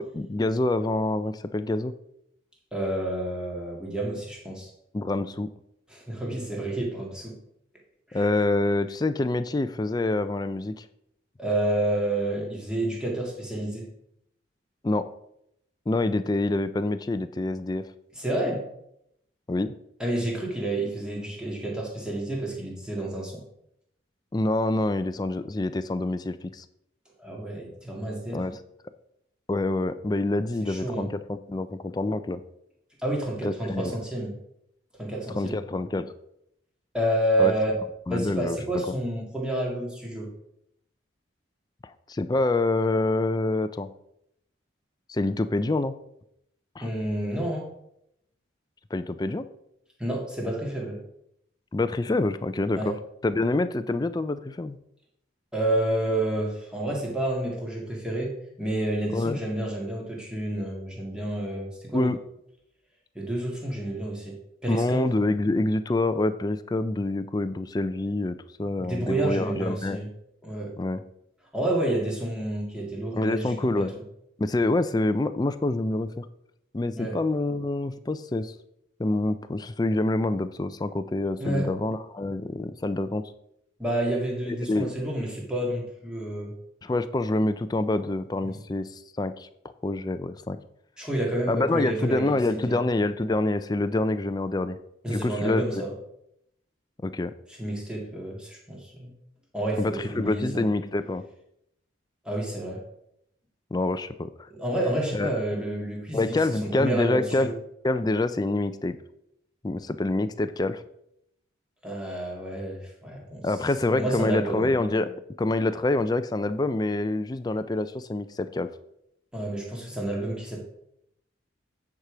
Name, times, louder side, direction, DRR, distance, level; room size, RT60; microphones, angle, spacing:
voice 1, 0.0-1.9 4.9-5.5 8.1-10.9 14.8-15.1 15.9-17.9 19.5-19.7 24.3-26.6 28.3-28.6 29.5-32.4 33.4-34.0 35.3-36.1 37.4-37.5 38.1-38.6 41.8-43.9 45.1-45.9 46.8-46.9 48.9-49.5 51.7-53.0 53.2-54.8 59.1-59.4 61.9-62.2 64.7-70.0 70.8-71.0 73.1-74.0 74.4-76.3 76.7-78.5 79.0-83.2 84.5-84.9 86.8-89.5 89.8-90.6 91.5-94.8 95.1-95.8 97.0-97.3 99.8-101.2 103.7-104.5 105.1-105.3 106.1-107.6 107.8-109.0 109.6-110.8 113.4-118.7, left 2 dB, 20° left, 11 dB, 0.3 m, -26 dB
voice 2, 2.7-4.7 5.9-7.3 8.1-8.2 11.4-13.9 18.2-18.6 20.0-23.4 27.2-28.4 30.6-31.1 33.0-34.3 35.0-35.6 36.9-37.7 38.1-40.3 46.8-47.7 50.0-51.0 52.7-52.9 55.5-58.3 58.6-62.1 63.2-65.1 68.8-70.1 70.4-70.7 71.5-74.0 77.0-77.2 81.4-81.7 83.8-86.5 88.4-88.6 91.0-92.2 92.7-92.8 95.0-95.9 97.6-99.1 99.5-100.7 102.3-102.8 104.5-106.4 106.6-107.5 111.8-113.4 113.9-114.7 119.3-120.6, right 1 dB, 5° right, -2 dB, 1.9 m, -29 dB
9.3 x 4.8 x 5.0 m, 0.77 s
head